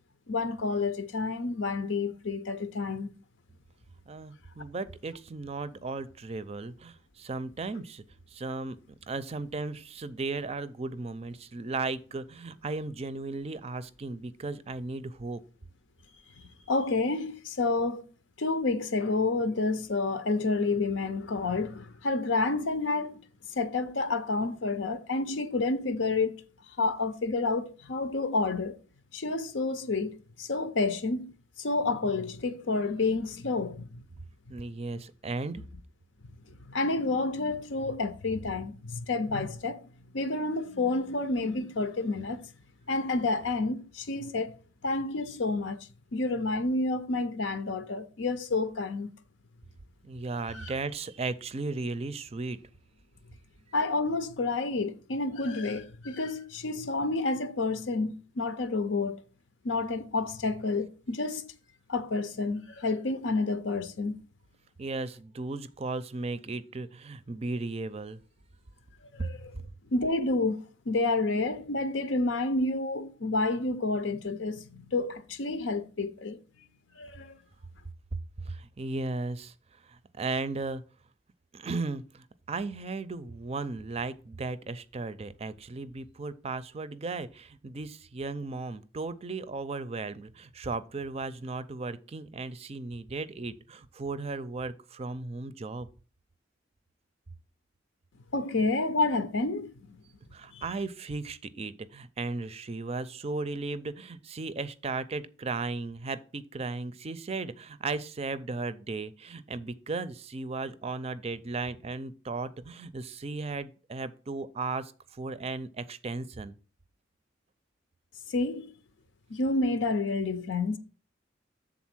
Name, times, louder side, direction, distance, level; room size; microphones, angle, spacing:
voice 1, 0.3-3.1 16.4-18.1 18.4-23.2 23.6-26.3 26.8-28.7 29.1-31.3 31.6-34.0 36.7-39.9 40.1-42.4 42.9-44.5 44.8-49.1 50.5-50.7 53.7-59.2 59.6-61.5 61.9-64.2 69.1-69.4 69.9-76.4 77.0-77.3 98.3-99.7 100.5-100.6 118.3-118.7 119.3-120.8, left 3 dB, 80° left, 0.7 m, -29 dB
voice 2, 4.1-8.0 8.3-8.8 9.1-15.4 34.5-35.6 50.0-52.6 64.8-68.2 69.2-69.3 78.5-79.5 79.8-80.8 81.5-95.9 100.3-116.6, right 3 dB, 35° right, 0.5 m, -36 dB
7.2 x 3.9 x 6.0 m
head